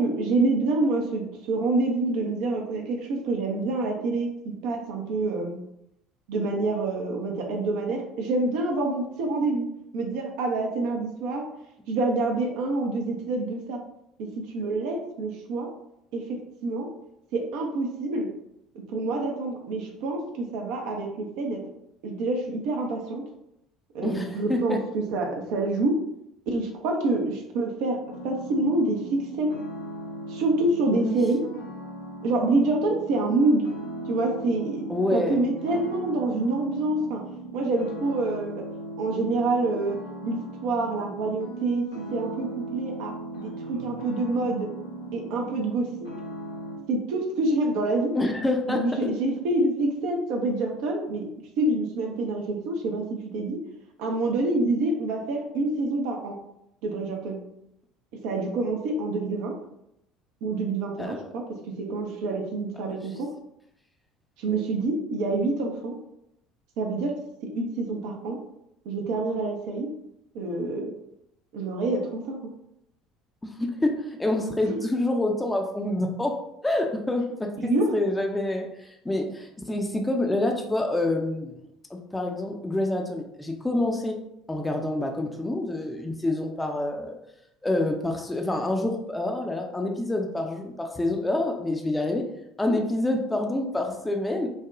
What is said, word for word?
J'aimais bien, moi, ce, ce rendez-vous de me dire euh, qu'il y a quelque chose que j'aime bien à la télé qui passe un peu euh, de manière, euh, on va dire, hebdomadaire. J'aime bien avoir mon petit rendez-vous. Me dire, ah bah c'est mardi soir, je vais regarder un ou deux épisodes de ça. Et si tu me laisses le choix, effectivement, c'est impossible pour moi d'attendre. Mais je pense que ça va avec le fait d'être. Déjà, je suis hyper impatiente. Euh, je pense que ça, ça joue. Et je crois que je peux faire facilement des fixettes, surtout sur des séries. Genre, Bridgerton, c'est un mood. Tu vois, c'est, ça te Ouais. met tellement dans une ambiance. Enfin, moi, j'aime trop, euh, en général, euh, l'histoire, la royauté. Si c'est un peu couplé à des trucs un peu de mode et un peu de gossip, c'est tout ce que j'aime dans la vie. Donc, j'ai j'ai fait une fixette sur Bridgerton, mais tu sais que je me suis même fait une réflexion, je sais pas si tu t'es dit. À un moment donné, il disait on va faire une saison par an de Bridgerton. Et ça a dû commencer en deux mille vingt ou deux mille vingt et un, je crois, parce que c'est quand j'avais fini de faire mes concours. Je me suis dit, il y a huit enfants, ça veut dire que si c'est une saison par an, je terminerai la série, euh, j'aurai trente-cinq ans. Et on serait toujours autant à fond dedans. Parce que ce serait jamais. Mais c'est c'est comme. Là, tu vois, euh, par exemple, Grey's Anatomy. J'ai commencé en regardant, bah, comme tout le monde, euh, une saison par. euh, euh, par se- Enfin, un jour. Oh là là, un épisode par jour, par saison. Oh, mais je vais y arriver. Un épisode, pardon, par semaine.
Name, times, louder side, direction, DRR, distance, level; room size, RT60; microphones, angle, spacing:
voice 1, 0.0-5.6 6.3-9.7 9.9-11.4 11.9-13.8 14.2-14.3 14.5-15.7 16.1-16.2 16.6-16.9 17.3-18.3 18.9-21.6 22.0-23.2 23.9-26.0 26.5-28.0 28.2-29.5 30.3-31.4 32.2-33.7 34.1-37.2 37.5-38.7 39.0-40.0 40.2-41.8 42.1-44.7 45.1-45.9 46.9-48.1 48.7-51.3 51.6-53.6 54.0-56.4 56.8-57.4 58.2-59.5 60.4-63.3 64.4-65.9 66.8-67.1 67.6-68.4 68.9-69.9 70.3-70.9 71.5-72.5 74.7-74.8 77.6-77.9, right 2 dB, 60° right, 1 dB, 0.6 m, -27 dB
voice 2, 24.0-24.8 30.9-31.2 34.9-35.4 35.7-35.8 48.1-48.8 61.0-61.2 62.9-63.0 73.4-76.4 76.6-81.6 81.9-84.2 84.5-87.1 87.6-92.2 92.6-94.5, left 1 dB, 10° left, 2 dB, 0.6 m, -27 dB
sound 1, 28.1-46.8, right 1 dB, 85° left, 0.8 m, -38 dB
4.8 x 2.2 x 2.5 m, 0.80 s
figure-of-eight pair, 60°, 0 cm